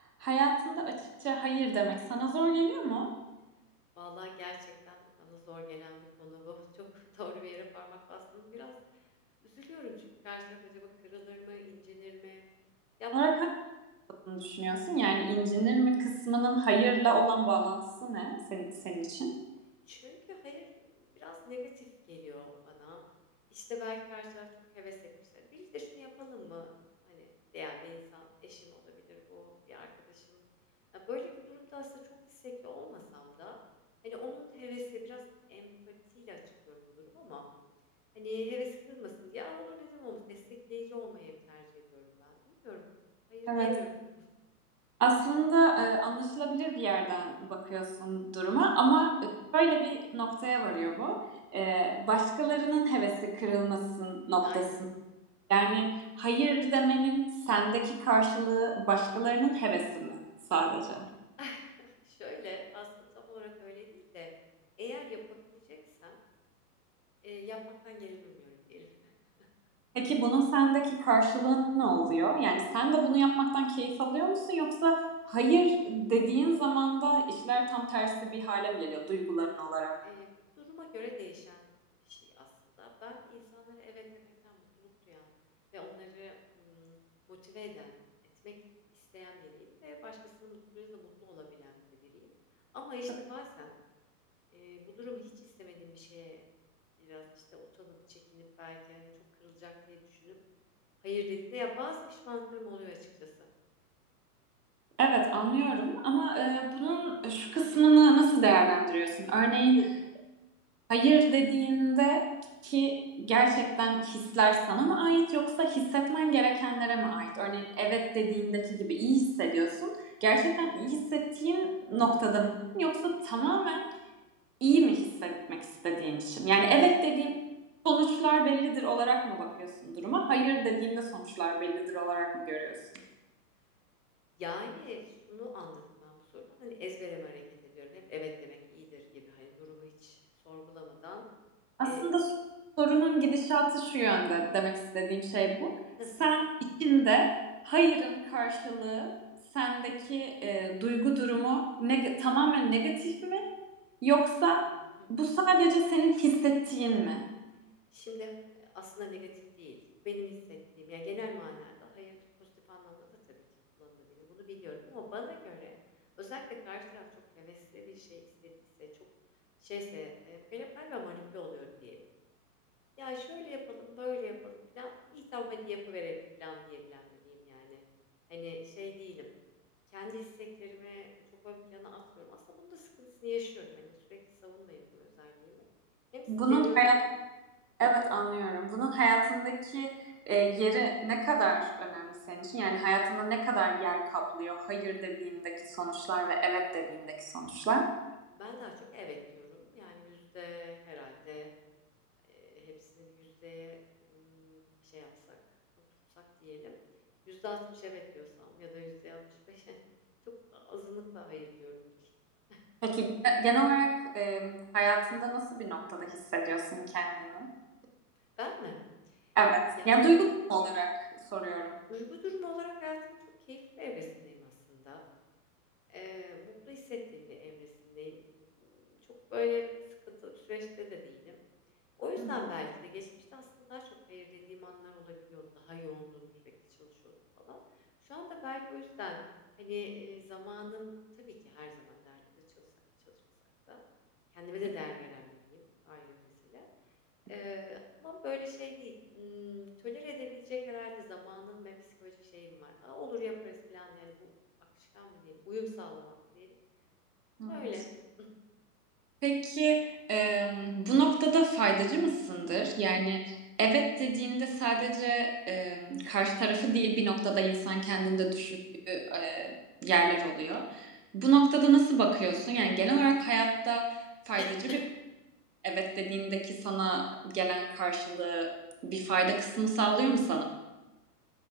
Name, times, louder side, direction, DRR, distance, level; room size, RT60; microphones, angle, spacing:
voice 1, 0.2-3.1 13.1-13.3 14.3-19.3 43.5-43.7 45.0-49.1 49.5-51.2 51.5-54.6 55.5-60.2 60.5-61.1 69.9-75.0 75.3-80.0 105.0-109.8 110.9-112.2 112.6-119.9 120.2-123.9 124.6-127.3 127.8-132.7 141.8-142.3 142.8-145.7 146.2-146.4 146.8-147.3 147.6-149.2 149.5-153.4 154.0-154.6 155.1-157.2 186.3-187.0 187.8-189.9 190.3-197.9 212.8-217.5 219.4-219.6 219.8-220.2 220.5-220.9 221.3-221.7 257.4-257.5 259.2-259.8 260.1-268.6 268.9-269.5 269.8-274.8 275.6-277.0 277.3-278.5 278.8-280.4, right 4 dB, 85° right, 3 dB, 0.8 m, -28 dB
voice 2, 4.0-4.6 4.9-8.8 9.4-12.4 13.0-13.5 19.9-20.7 21.0-23.0 23.5-24.5 24.7-25.0 25.3-26.8 27.0-27.3 27.5-28.8 29.1-30.4 30.9-31.9 32.4-33.6 34.0-35.2 35.5-36.4 36.7-37.4 38.1-40.4 40.7-42.8 43.3-43.9 48.9-49.0 54.4-54.8 61.4-62.9 63.1-64.3 64.8-66.2 67.2-69.1 80.0-80.3 80.6-81.6 82.1-82.5 82.8-84.0 84.4-85.3 85.7-86.9 87.3-87.9 88.4-88.5 88.9-92.3 92.7-93.8 94.5-96.4 97.0-99.1 99.4-100.4 101.0-103.5 109.7-109.9 122.0-122.2 134.4-140.2 140.4-141.3 141.8-142.1 146.0-146.1 155.0-155.1 157.9-158.3 158.6-159.3 159.6-159.8 160.0-163.1 163.8-165.8 166.2-167.0 167.3-168.2 168.8-168.9 169.6-172.0 173.0-177.8 178.3-179.3 179.9-181.1 181.4-185.6 186.1-186.8 198.3-201.5 202.3-203.8 204.1-205.4 206.4-206.8 207.3-209.2 209.5-209.8 210.5-211.9 212.5-212.6 218.4-218.8 219.1-219.2 219.8-220.1 221.9-223.2 223.5-225.0 225.9-228.2 229.3-229.6 230.1-231.4 232.0-236.3 236.8-237.6 238.1-239.2 239.6-240.9 241.3-242.3 243.7-243.8 244.3-246.7 247.3-251.7 252.0-254.3 254.8-256.5 257.4-257.9 258.2-258.3 268.1-268.2 274.4-274.8, left 4 dB, 55° left, 3 dB, 0.8 m, -44 dB
5.0 x 2.3 x 3.1 m, 1.0 s
hypercardioid pair, 125°, 47 cm